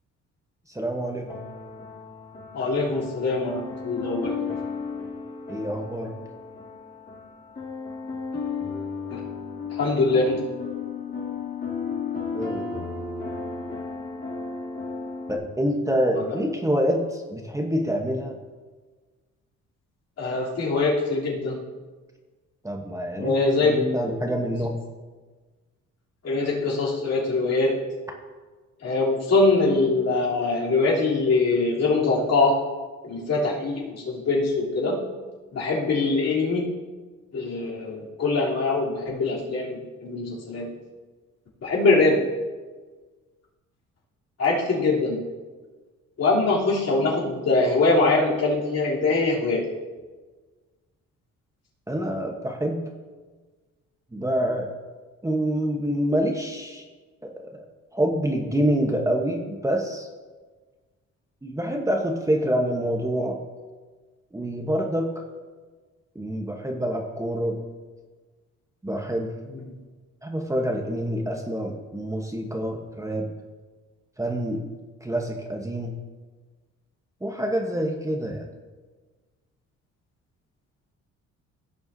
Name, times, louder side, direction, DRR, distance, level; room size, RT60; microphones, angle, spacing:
voice 1, 0.7-1.3 5.5-6.1 12.3-12.8 15.3-18.3 22.6-23.3 23.6-24.7 51.9-52.8 54.1-54.7 55.2-56.8 57.2-57.3 57.9-60.1 61.4-63.4 64.3-65.1 66.1-67.6 68.8-69.3 70.2-73.3 74.2-74.6 75.0-75.9 77.2-78.5, equal, 10° right, 1 dB, 1.0 m, -26 dB
sound 1, 1.3-15.4, left 5 dB, 30° left, 2.2 m, -34 dB
voice 2, 2.5-4.3 9.1-9.2 9.7-10.4 16.3-16.4 20.2-21.6 23.2-23.7 26.2-27.7 28.8-32.6 33.0-35.0 35.5-36.6 37.3-40.7 41.6-42.2 44.4-45.2 46.2-49.6 69.5-69.6, left 3 dB, 55° left, -5 dB, 3.3 m, -23 dB
16.0 x 6.9 x 2.7 m, 1.3 s
cardioid pair, 90°, 30 cm